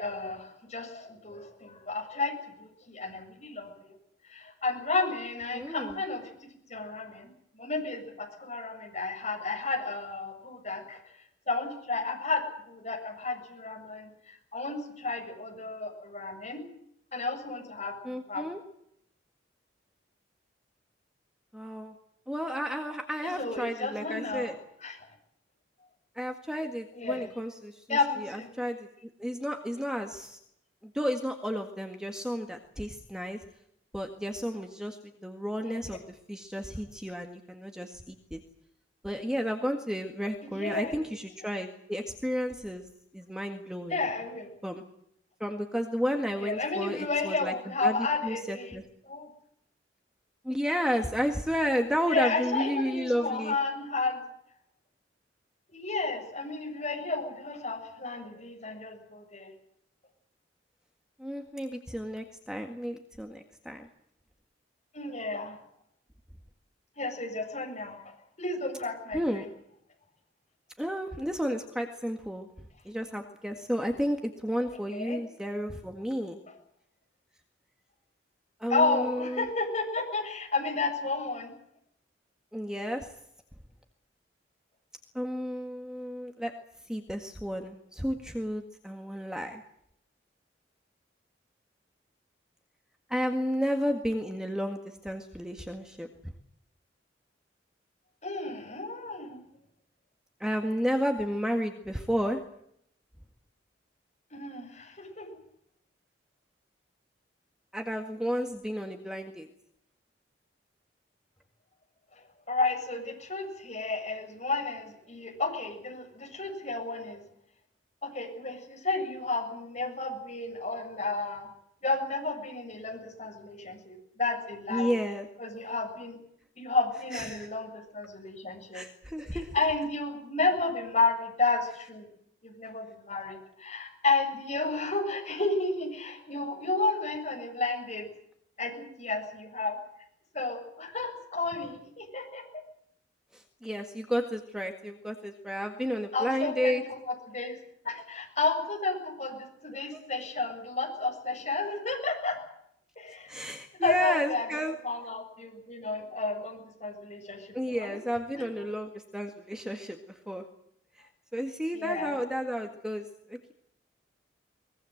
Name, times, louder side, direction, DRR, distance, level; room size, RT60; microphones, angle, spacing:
voice 1, 0.0-2.3 2.6-3.9 4.3-6.3 6.7-11.0 11.5-12.4 12.7-16.6 17.1-18.4 23.4-24.5 24.8-25.0 26.9-27.3 27.9-28.5 35.7-35.8 40.6-41.0 43.9-44.5 46.4-48.8 49.1-49.3 52.1-54.2 55.7-59.5 64.9-65.6 67.0-69.4 74.9-75.2 78.7-81.5 98.2-99.4 104.3-105.3 112.1-117.2 118.0-121.5 121.8-124.9 125.4-126.2 126.6-128.8 129.3-132.1 132.4-138.1 138.6-139.8 140.3-142.4 146.1-146.8 147.3-147.6 147.8-152.4 153.0-153.5 153.8-154.5 154.8-158.0 158.3-158.4 161.7-162.2, left 3 dB, 40° left, 2 dB, 7.8 m, -32 dB
voice 2, 5.5-6.0 18.0-18.6 21.5-21.9 22.3-24.6 26.2-28.9 29.2-30.4 30.8-33.4 33.9-38.4 39.0-42.9 43.1-44.0 44.6-44.8 45.4-48.0 48.2-48.8 50.4-53.5 61.2-63.9 69.1-69.5 70.8-72.5 72.9-76.4 78.6-79.5 82.5-83.1 85.1-86.5 86.9-89.6 93.1-96.3 100.4-102.4 107.7-109.5 124.7-125.3 127.1-127.5 128.7-129.5 143.3-146.8 153.3-154.8 157.5-160.0 160.3-160.4 161.3-163.5, equal, 5° right, 4 dB, 1.8 m, -32 dB
23.0 x 21.5 x 8.0 m, 0.72 s
head